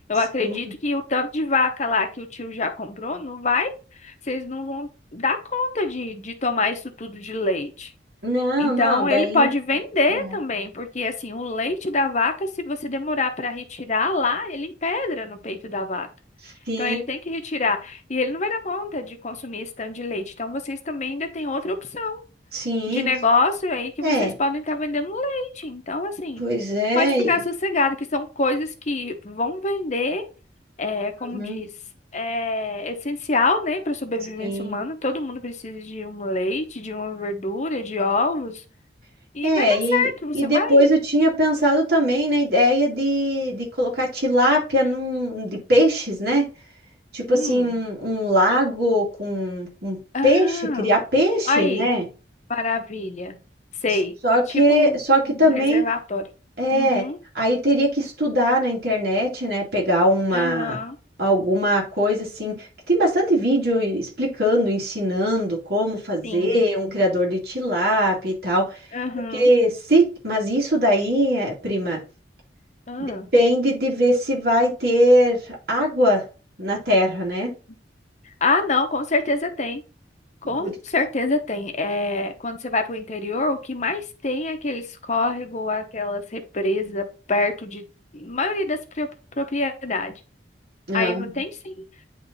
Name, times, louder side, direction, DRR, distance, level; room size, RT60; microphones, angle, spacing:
voice 1, 0.1-3.7 4.0-7.9 8.6-16.1 16.8-22.2 22.9-26.4 26.9-30.2 30.8-31.7 32.1-38.6 39.3-40.9 47.3-47.7 50.1-50.9 51.4-51.9 52.5-53.4 53.8-54.2 54.5-55.0 55.3-56.2 56.7-57.2 60.3-61.0 66.2-66.6 68.9-69.5 72.9-73.3 78.4-79.8 80.4-87.8 88.1-89.1 89.4-90.2 90.9-91.8, left 3 dB, 40° left, 7 dB, 0.9 m, -26 dB
voice 2, 8.2-9.5 10.1-10.3 16.7-17.0 22.5-23.1 24.0-24.3 26.4-27.3 31.3-31.6 34.4-34.8 39.4-40.1 40.3-46.5 47.1-50.0 50.2-52.0 54.2-55.9 56.6-57.0 57.3-60.8 61.2-62.5 62.9-68.8 69.3-72.0 73.0-75.4 75.7-76.2 76.6-77.5 80.6-80.7 90.9-91.3, equal, 60° right, -1 dB, 2.5 m, -21 dB
9.7 x 3.3 x 4.1 m, 0.34 s
head